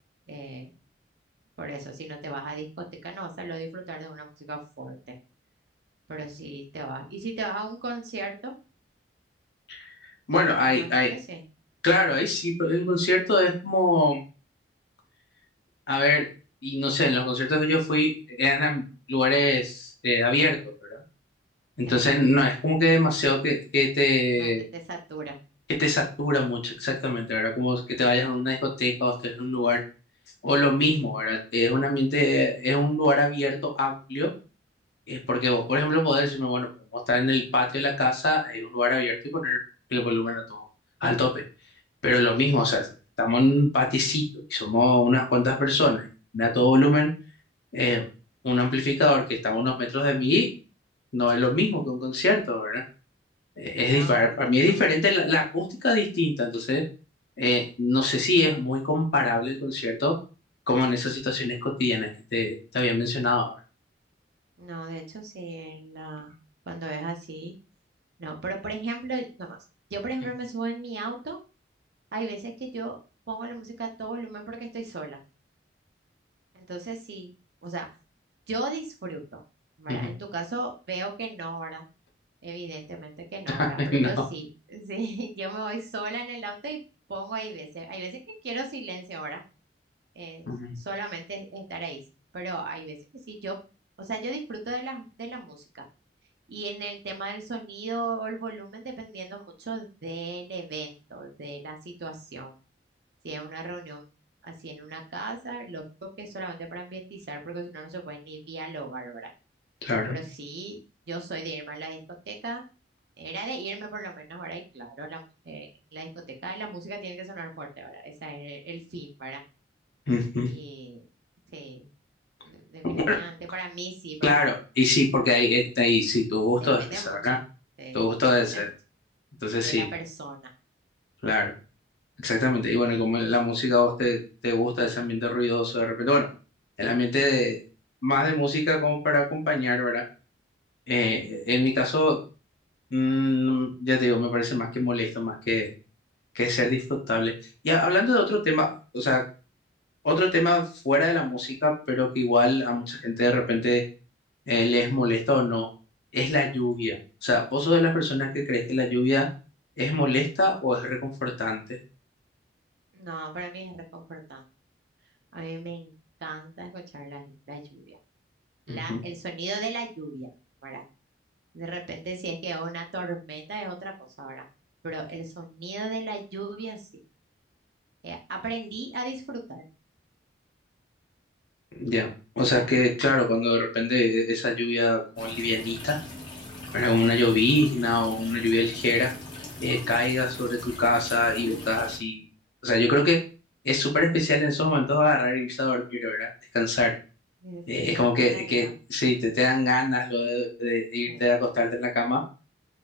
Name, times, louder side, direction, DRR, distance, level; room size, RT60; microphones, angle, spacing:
voice 1, 0.3-0.7 1.6-5.2 6.1-8.6 10.6-11.4 21.9-22.1 24.3-25.4 53.8-55.0 64.6-66.3 66.7-67.6 68.2-69.6 69.9-71.4 72.1-73.0 73.3-75.2 76.5-77.3 77.6-77.9 78.5-79.4 79.8-81.8 82.4-86.8 87.1-88.2 88.4-89.4 90.2-90.5 90.8-92.0 92.3-93.0 93.3-93.6 94.0-95.8 96.5-102.5 103.2-104.0 104.4-109.3 110.1-110.8 111.1-112.0 112.3-112.6 113.2-119.4 120.5-121.1 121.5-121.9 122.4-124.5 126.6-127.4 127.8-128.7 129.6-130.5 132.8-133.0 141.4-141.7 162.9-164.4 165.3-165.9 166.2-168.0 168.7-170.3 170.6-170.8 171.5-174.5 174.8-176.9 178.0-179.6 182.5-182.7 197.4-198.7 201.1-201.2, right 3 dB, 65° right, 3 dB, 0.7 m, -36 dB
voice 2, 10.3-11.1 11.8-14.2 15.9-16.3 16.6-18.1 18.4-18.8 19.1-20.6 20.9-21.0 21.8-24.6 25.7-29.8 30.4-34.3 35.1-36.7 36.9-39.6 39.9-40.6 41.0-41.3 42.0-42.9 43.2-44.2 44.5-46.0 46.3-47.1 47.7-48.0 48.4-50.5 51.1-52.8 53.6-56.8 57.4-60.1 60.7-63.5 79.9-80.1 83.5-83.6 83.9-84.1 90.5-90.8 109.8-110.2 120.1-120.5 122.8-123.1 124.2-127.4 127.9-128.7 129.4-129.8 131.2-131.5 132.2-136.3 136.8-137.6 138.0-140.0 140.9-142.2 142.9-145.7 146.3-147.3 147.6-149.2 150.0-153.8 154.5-155.7 156.1-157.0 157.2-159.3 159.8-161.8 168.7-169.0 181.8-182.1 182.4-186.0 186.7-189.1 189.6-192.2 192.6-193.2 193.6-196.3 196.5-196.9 197.7-198.6 198.9-202.2, left 2 dB, 70° left, 1 dB, 0.8 m, -24 dB
sound 1, 185.2-192.0, left 1 dB, 25° left, 0.7 m, -40 dB
3.9 x 2.7 x 2.4 m, 0.32 s
head